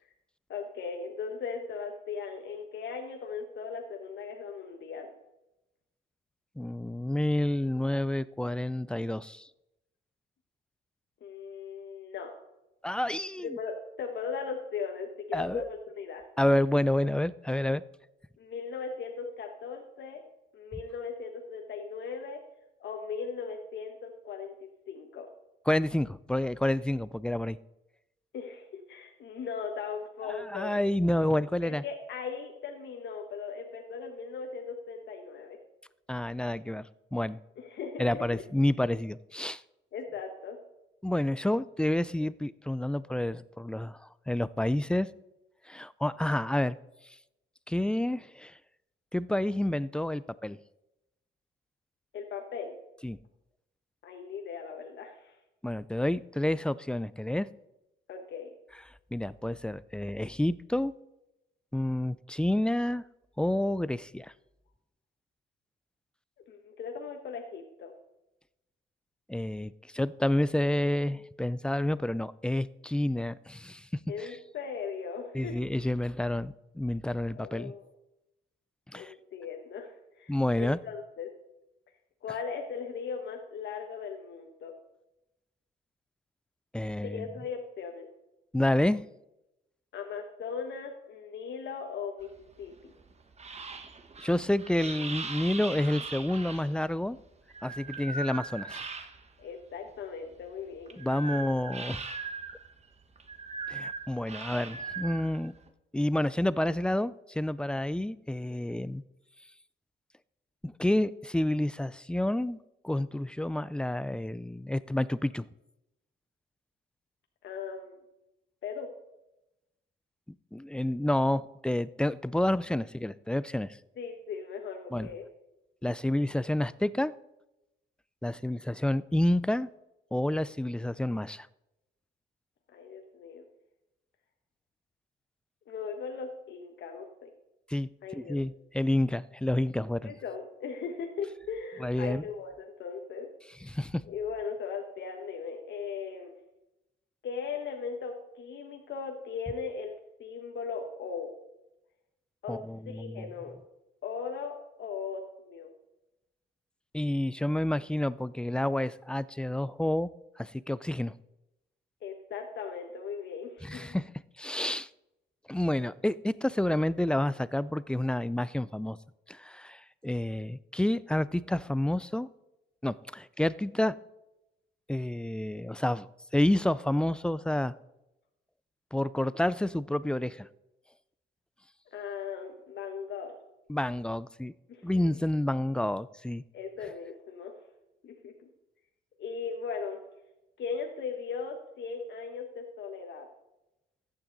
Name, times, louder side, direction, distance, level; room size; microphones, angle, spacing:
voice 1, 0.5-5.1 11.2-12.3 13.4-16.3 18.4-20.2 20.5-22.4 22.8-25.3 28.3-30.8 31.6-35.6 37.6-38.4 39.9-40.6 52.1-52.7 54.0-55.4 58.1-58.5 66.5-67.9 74.1-75.6 77.3-77.9 78.9-81.3 82.2-84.7 87.0-88.1 89.9-92.3 92.6-92.9 99.4-101.0 101.3-101.4 117.4-118.0 118.6-118.9 124.0-125.3 132.7-133.4 135.7-137.3 138.0-138.4 140.0-143.3 143.6-143.8 144.1-146.3 147.2-149.9 150.2-151.3 152.4-152.6 152.9-153.6 154.0-155.7 162.0-164.0 181.9-183.4 184.7-185.0 186.5-187.6 188.0-188.5 189.2-190.0 190.6-193.3, left 6 dB, 65° left, 1.2 m, -38 dB
voice 2, 6.6-9.5 12.8-13.6 15.3-15.7 16.4-17.8 25.7-27.6 30.2-31.8 36.1-36.9 37.1-37.4 38.0-39.6 41.0-45.1 45.7-46.8 47.7-48.6 49.1-50.6 53.0-53.2 55.6-57.5 59.1-60.9 61.7-63.0 63.4-64.3 69.3-73.9 74.2-74.4 75.3-77.7 78.9-79.1 80.3-80.8 86.7-87.3 88.5-89.0 94.2-97.2 97.6-98.8 101.0-102.0 103.7-105.5 105.9-109.0 110.6-115.5 120.5-123.8 124.9-125.1 125.8-127.1 128.2-129.7 130.1-131.5 137.7-140.2 141.8-142.3 143.6-144.0 152.5-153.3 156.9-160.1 160.4-161.1 163.6-164.1 164.4-164.9 165.5-169.0 169.3-172.3 172.8-174.0 174.9-177.7 178.9-180.5 183.7-184.5 184.8-186.4, left 1 dB, 5° left, 0.4 m, -29 dB
sound 1, 92.2-99.5 99.9-105.7, right 4 dB, 35° right, 1.2 m, -40 dB
14.0 x 8.9 x 4.0 m
cardioid pair, 90°, 20 cm